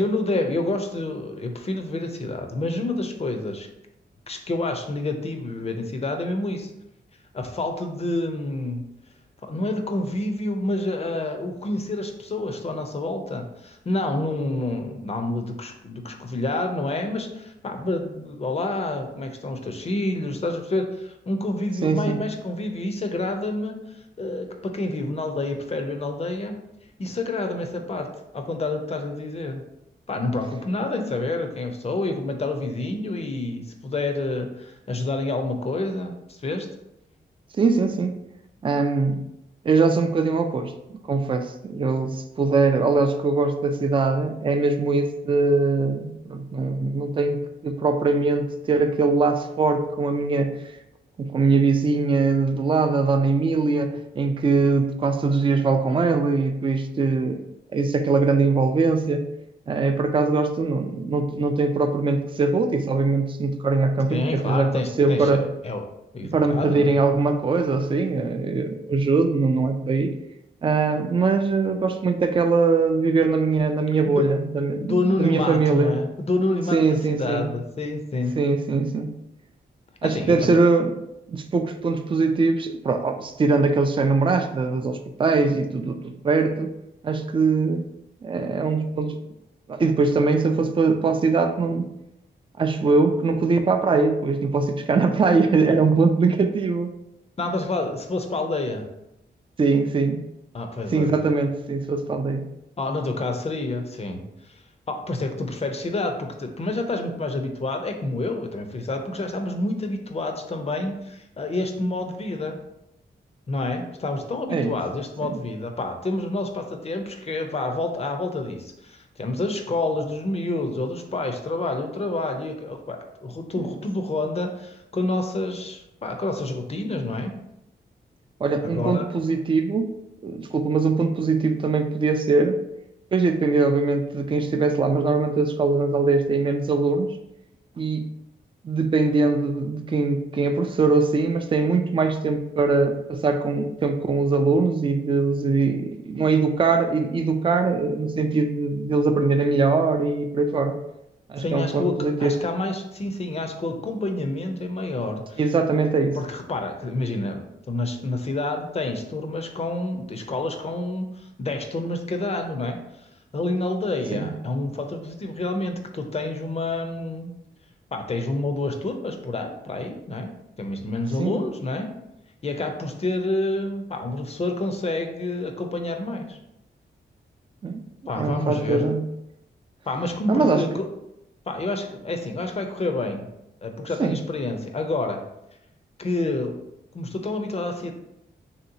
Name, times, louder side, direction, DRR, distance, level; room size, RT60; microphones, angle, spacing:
voice 1, 0.0-3.7 4.3-6.7 7.3-8.8 9.4-26.5 27.0-28.1 28.3-29.6 30.1-36.7 64.1-65.8 66.1-67.0 74.1-74.2 74.8-78.4 80.0-80.6 97.4-98.9 100.5-101.1 102.8-104.2 104.9-112.6 113.5-127.3 128.7-129.1 151.4-155.4 156.1-162.8 163.3-167.3 167.9-170.3 170.6-171.9 172.4-176.4 178.1-178.8 179.9-180.9 181.5-183.3 183.6-185.2 186.0-186.6 186.9-187.9, left 2 dB, 35° left, 5 dB, 0.5 m, -28 dB
voice 2, 21.8-22.2 37.6-38.2 38.6-39.2 39.6-40.7 41.1-50.5 51.2-57.4 57.7-59.3 59.7-65.4 66.2-70.1 70.6-75.9 76.7-77.5 78.4-79.1 80.0-80.9 81.3-86.7 87.0-87.9 88.2-89.2 89.7-91.9 92.6-96.9 99.6-100.2 100.9-102.4 114.5-114.8 115.2-115.4 123.6-123.7 128.4-129.9 130.2-132.6 133.1-137.2 137.8-138.1 138.6-150.8 151.3-152.4 155.4-156.2 164.1-164.3 171.2-171.4 177.6-177.8 178.2-179.1 180.3-180.6 184.0-184.1, right 4 dB, 30° right, 6 dB, 0.3 m, -22 dB
3.1 x 2.8 x 2.6 m, 0.83 s
cardioid pair, 75°, 18 cm